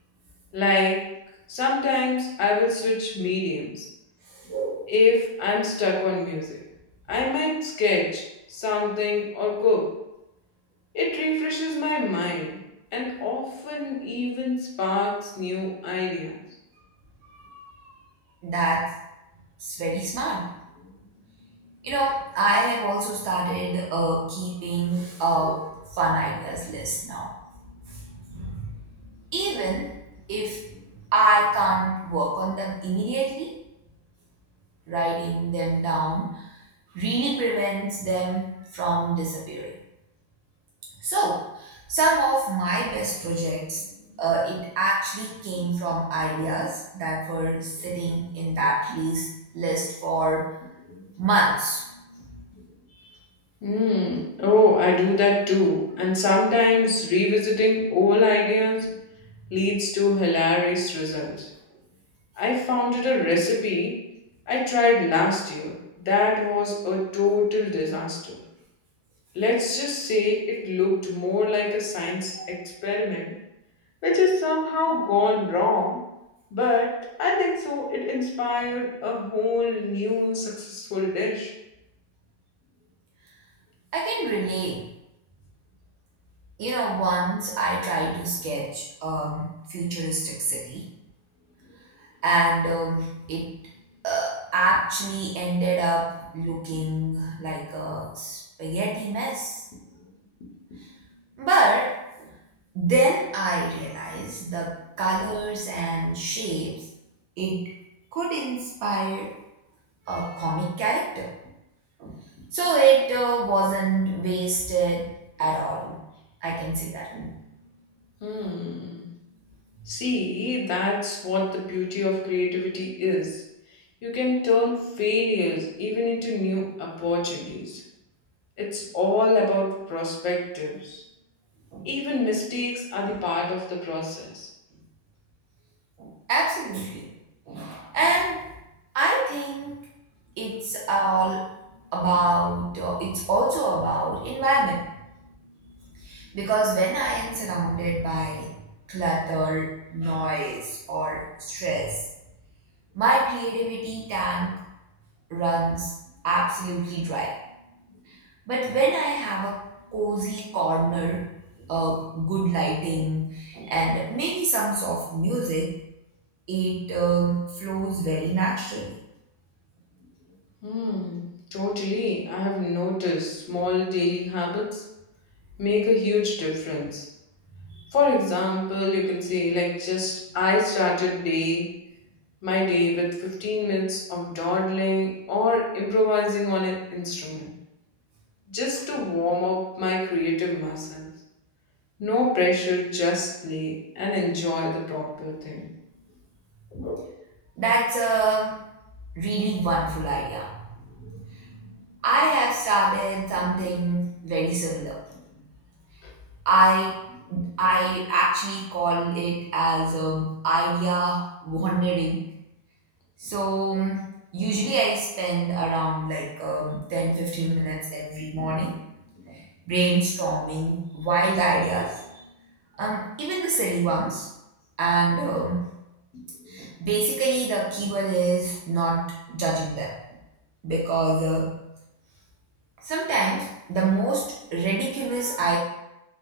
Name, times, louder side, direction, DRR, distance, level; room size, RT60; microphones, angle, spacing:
voice 1, 0.5-1.0 1.5-3.8 4.9-6.6 7.1-9.9 10.9-12.6 12.9-16.3 28.0-28.5 45.5-45.6 50.8-51.0 52.0-52.4 53.6-58.9 59.5-61.5 62.4-63.9 64.5-68.4 69.3-73.3 74.0-76.0 76.5-76.9 77.2-81.5 118.2-119.1 119.9-123.4 124.0-127.8 128.6-131.0 131.8-134.5 170.6-174.8 175.6-177.1 177.9-181.7 182.4-187.5 188.5-191.1 192.0-195.7 196.7-196.9 201.0-201.2 226.1-226.6, left 3 dB, 75° left, -1 dB, 1.4 m, -24 dB
voice 2, 4.5-4.9 17.3-17.7 18.4-18.9 19.6-20.5 21.8-27.3 27.9-28.0 28.3-28.7 29.3-29.9 30.3-30.6 31.1-33.5 34.9-36.6 36.9-39.7 41.0-43.8 44.2-49.3 49.5-50.5 51.2-51.8 72.3-72.6 83.9-84.8 86.6-90.8 92.2-93.5 94.0-99.6 101.4-102.3 102.7-106.8 107.4-107.6 108.1-109.3 110.1-111.3 112.0-112.2 112.5-115.1 115.4-116.0 116.4-117.3 131.7-131.9 133.0-133.1 136.0-137.1 137.5-138.4 138.9-139.8 140.4-141.4 141.9-144.8 146.0-148.6 148.9-152.0 152.9-154.6 155.3-155.9 156.2-157.4 158.1-158.2 158.5-159.6 159.9-161.3 161.7-165.7 166.5-168.9 188.7-188.8 197.6-198.6 199.2-200.5 202.0-205.0 206.5-207.0 207.3-212.2 213.2-214.1 214.3-218.7 219.3-222.0 222.8-224.3 224.8-225.6 226.5-229.9 230.6-231.6 232.8-235.6, right 2 dB, 80° right, -3 dB, 1.3 m, -25 dB
3.6 x 2.1 x 2.6 m, 0.89 s
omnidirectional pair, 2.1 m